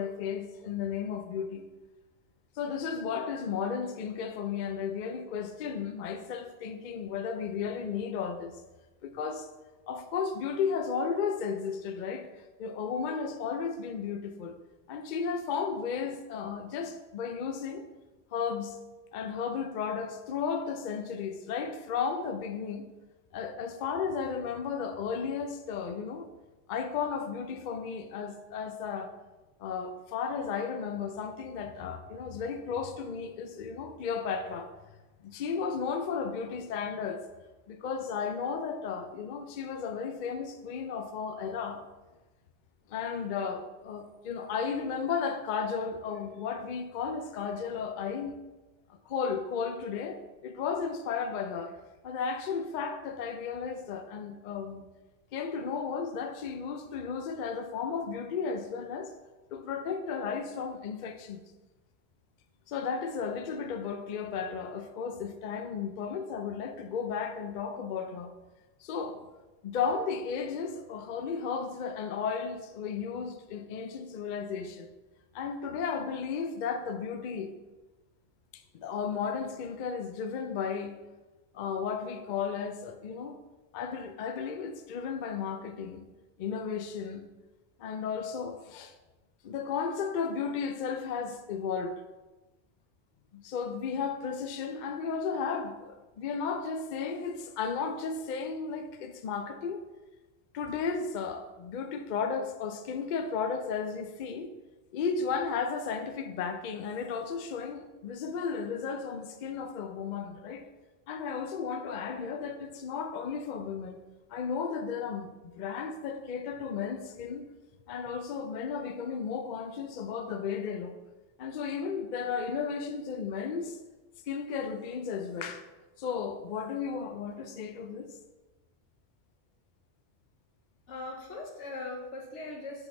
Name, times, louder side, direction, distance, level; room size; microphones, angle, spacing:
voice 1, 0.0-1.6 2.6-8.6 9.0-9.5 9.9-12.3 12.6-14.6 14.9-17.8 18.3-18.8 19.1-22.8 23.3-26.3 26.7-29.1 29.6-34.7 35.2-37.3 37.7-41.8 42.9-48.4 48.9-50.2 50.4-51.7 52.0-54.8 55.3-59.1 59.5-61.4 62.7-68.3 68.8-69.3 69.6-74.9 75.3-77.5 78.5-81.0 81.5-83.4 83.7-86.1 86.4-87.2 87.8-88.9 89.4-92.0 93.3-99.8 100.5-104.5 104.9-110.6 111.1-114.0 114.3-117.5 117.9-120.9 121.4-123.8 124.3-125.6 126.0-128.1, left 6 dB, 60° left, 0.5 m, -34 dB
voice 2, 130.9-132.9, left 2 dB, 80° left, 1.3 m, -40 dB
7.3 x 4.2 x 3.2 m
omnidirectional pair, 1.2 m